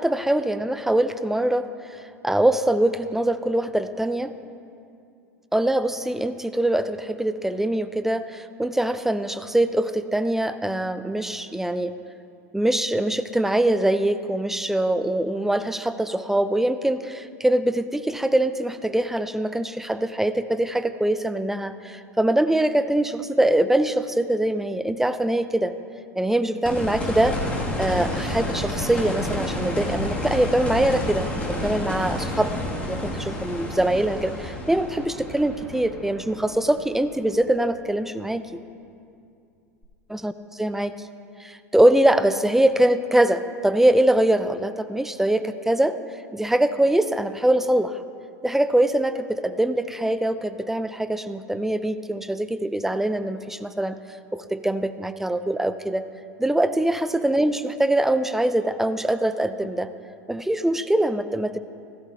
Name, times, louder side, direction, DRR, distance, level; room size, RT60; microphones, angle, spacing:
voice 1, 0.0-2.0 2.2-4.3 5.5-11.9 12.5-25.7 26.2-27.4 27.8-32.5 32.9-38.6 40.1-40.9 41.4-46.0 46.3-48.0 48.4-54.0 54.3-56.1 56.4-59.9 60.3-61.6, right 1 dB, 5° right, 12 dB, 0.5 m, -23 dB
sound 1, 26.6-37.6 39.8-39.9, left 1 dB, 15° left, 2.5 m, -30 dB
16.0 x 15.0 x 2.9 m, 2.5 s
hypercardioid pair, 90°, 9 cm